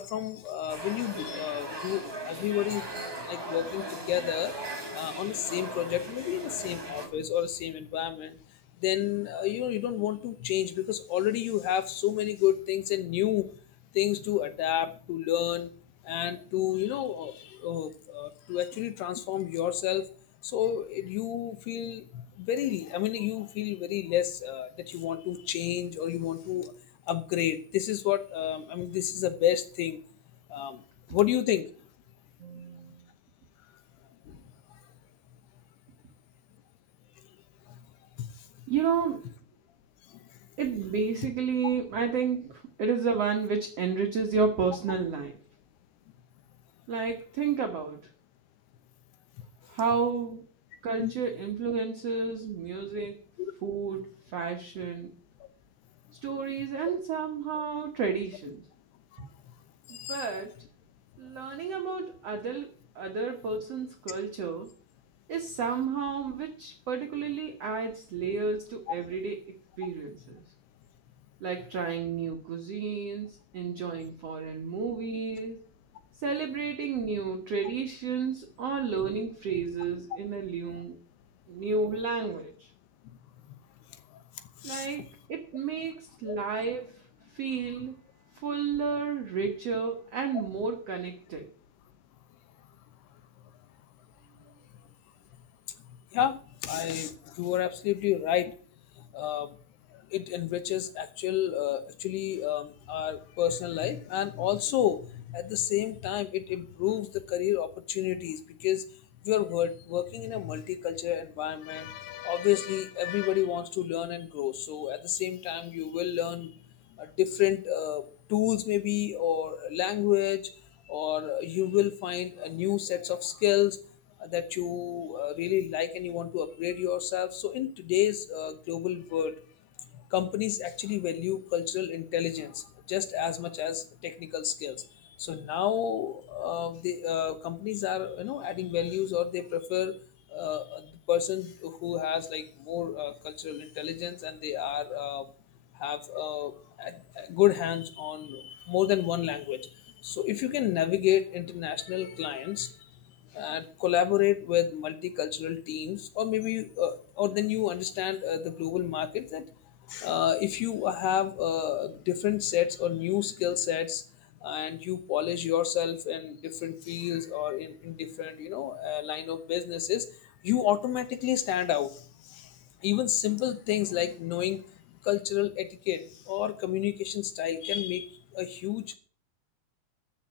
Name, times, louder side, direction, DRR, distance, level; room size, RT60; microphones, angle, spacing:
voice 1, 0.0-2.9 3.3-4.6 4.9-8.4 8.8-13.5 13.9-15.7 16.0-20.0 20.4-26.7 27.1-30.0 30.5-30.8 31.1-31.7 34.3-34.4 37.7-37.8 38.2-38.3 40.1-40.2 51.0-51.1 53.4-53.5 59.1-59.2 59.9-60.2 84.1-84.2 84.6-84.9 86.3-86.4 96.1-98.5 99.0-99.6 99.9-108.8 109.2-116.6 117.0-120.5 120.9-123.8 124.2-129.3 130.1-140.0 140.3-145.3 145.7-152.9 153.3-159.4 159.9-164.0 164.4-170.1 170.4-172.6 172.8-174.6 175.0-179.0, left 12 dB, 75° left, 10 dB, 2.9 m, -30 dB
sound 1, 0.7-7.1, right 1 dB, 10° right, 1.0 m, -38 dB
voice 2, 32.4-33.1 38.7-39.3 40.6-45.4 46.9-48.1 49.7-50.4 50.8-53.2 53.6-55.1 56.2-58.6 60.1-60.5 61.2-64.7 65.3-70.4 71.4-75.6 76.2-81.0 81.5-82.7 84.6-87.0 87.3-87.9 88.3-91.5, right 5 dB, 70° right, 5 dB, 1.4 m, -31 dB
13.0 x 5.8 x 8.9 m, 0.42 s
omnidirectional pair, 5.1 m